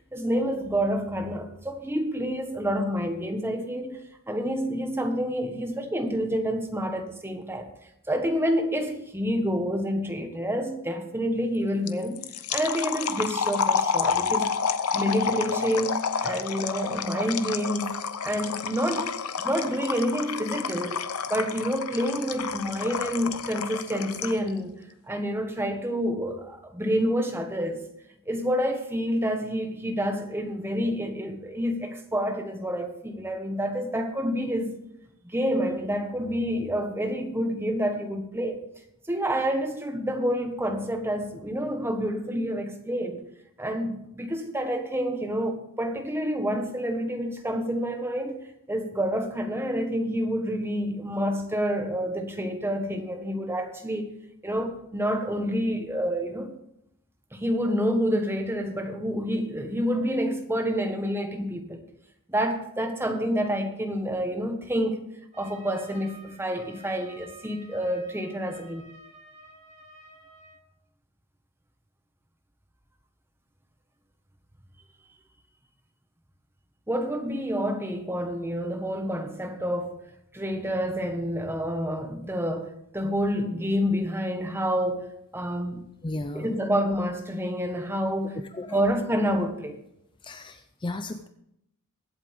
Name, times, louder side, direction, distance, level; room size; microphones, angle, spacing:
voice 1, 0.1-4.0 4.3-7.7 8.1-14.5 14.9-18.0 18.2-19.1 19.4-21.0 21.3-24.7 25.1-27.8 28.3-34.7 35.2-38.6 39.1-43.2 43.6-48.4 48.7-54.1 54.4-56.6 57.3-61.8 62.3-65.0 65.3-68.8 76.9-79.9 80.3-85.8 86.3-89.8, equal, 10° right, 1.4 m, -28 dB
sound 1, 11.9-24.5, left 6 dB, 85° left, 0.8 m, -30 dB
Trumpet, 65.3-70.6, right 1 dB, 30° right, 3.9 m, -51 dB
voice 2, 86.0-86.5 88.5-88.8 90.2-91.3, left 2 dB, 20° left, 0.5 m, -34 dB
22.5 x 8.4 x 3.5 m
head